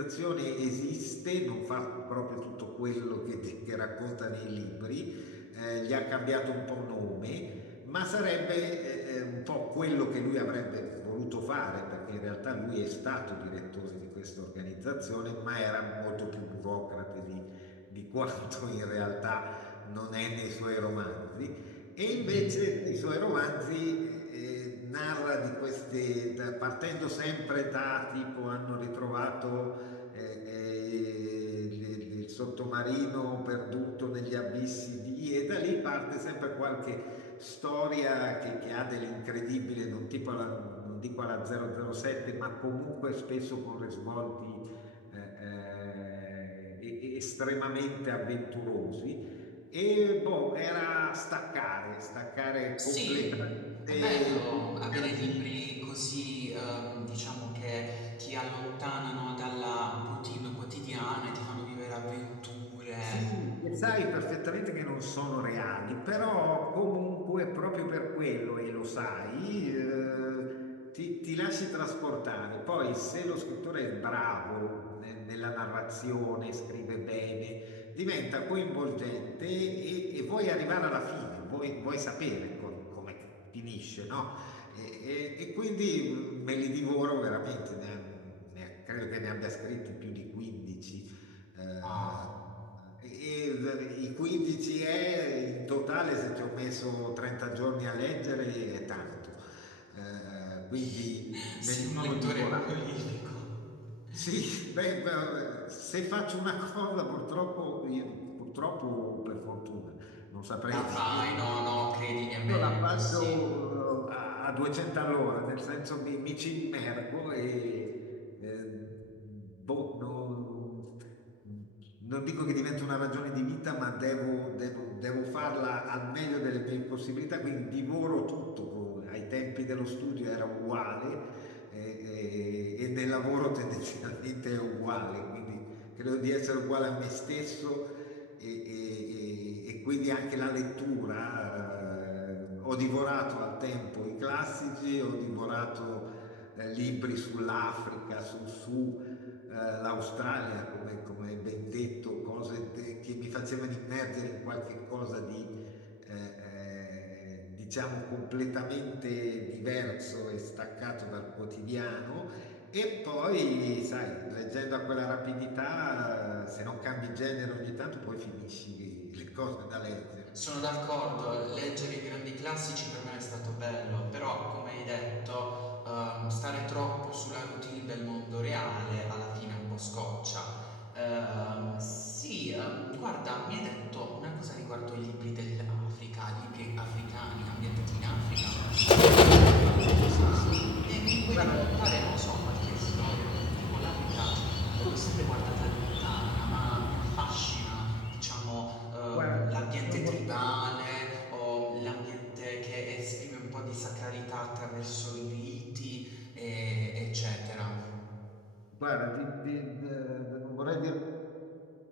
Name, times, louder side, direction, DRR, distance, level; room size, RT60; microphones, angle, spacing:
voice 1, 0.0-44.8 45.1-53.5 53.9-55.4 63.0-70.7 70.9-83.3 83.5-92.3 92.7-102.7 104.1-111.4 112.5-117.9 118.4-120.8 121.4-121.7 122.0-155.7 156.1-170.6 189.2-189.5 189.8-190.9 191.3-191.6 199.1-199.5 199.8-200.2 208.8-210.9, left 3 dB, 70° left, 4 dB, 0.6 m, -35 dB
voice 2, 22.1-22.5 52.8-53.4 53.9-63.4 91.8-92.3 100.7-103.6 104.1-104.3 110.6-113.4 170.3-189.4 190.1-190.5 190.9-207.9, equal, 5° left, -4 dB, 1.4 m, -36 dB
Bird, 186.8-198.3, left 2 dB, 25° left, 0.5 m, -28 dB
10.0 x 6.4 x 5.6 m, 2.7 s
head